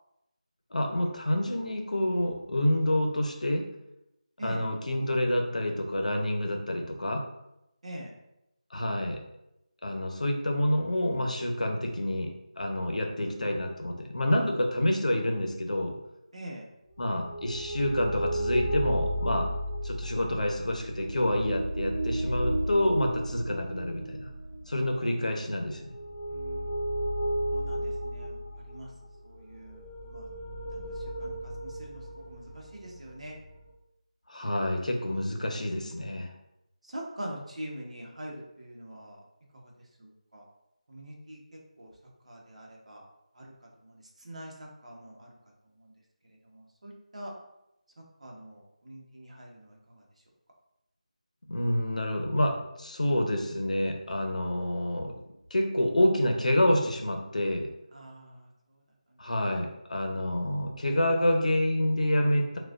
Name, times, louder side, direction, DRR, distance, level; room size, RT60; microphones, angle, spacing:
voice 1, 0.7-3.6 4.4-7.2 8.7-9.2 9.8-15.9 17.0-19.5 19.8-24.3 24.7-25.9 34.3-36.3 51.5-55.1 55.5-57.7 59.2-62.6, left 1 dB, 70° left, 2 dB, 0.8 m, -28 dB
voice 2, 7.8-8.1 13.2-13.5 16.3-16.7 20.1-20.3 24.9-25.1 26.3-26.8 27.5-28.9 29.2-30.3 30.6-33.4 36.8-39.2 39.5-40.5 40.9-41.9 42.2-43.0 43.3-45.3 45.6-45.9 46.3-47.3 48.2-50.0 57.9-58.8 59.1-59.2, right 1 dB, 55° right, -2 dB, 1.1 m, -45 dB
sound 1, 17.0-33.7, right 1 dB, ahead, 0.4 m, -34 dB
6.2 x 2.5 x 2.5 m, 0.88 s
figure-of-eight pair, 170°, 4 cm